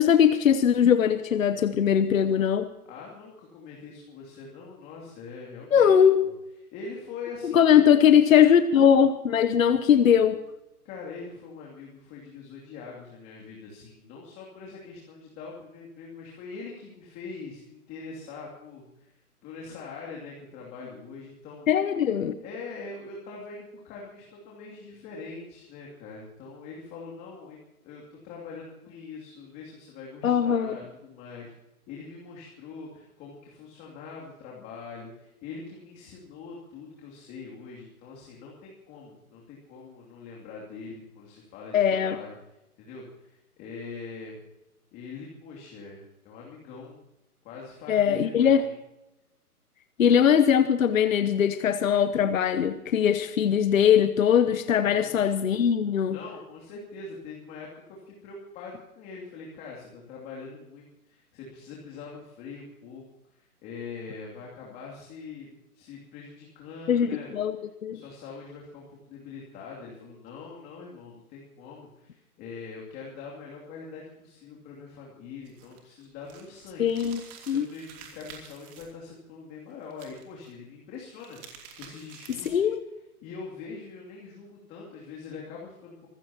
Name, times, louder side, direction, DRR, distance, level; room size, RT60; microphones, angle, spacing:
voice 1, 0.0-2.7 5.7-6.2 7.5-10.4 21.7-22.3 30.2-30.8 41.7-42.2 47.9-48.6 50.0-56.2 66.9-67.6 67.8-68.0 76.8-77.2 77.5-77.7 82.3-82.9, left 8 dB, 60° left, 11 dB, 1.0 m, -21 dB
voice 2, 2.8-6.3 6.7-7.9 10.8-19.1 19.4-21.7 22.4-31.5 31.9-42.3 42.8-44.4 44.9-47.0 47.4-48.8 54.9-55.4 56.1-63.0 63.3-67.3 67.9-77.0 77.4-82.7 83.2-86.0, left 4 dB, 20° left, -3 dB, 2.7 m, -43 dB
Content warning, 75.4-78.8 79.9-80.5 81.0-82.7, right 7 dB, 25° right, 2.9 m, -49 dB
25.5 x 14.5 x 2.9 m, 0.90 s
hypercardioid pair, 145°, 46 cm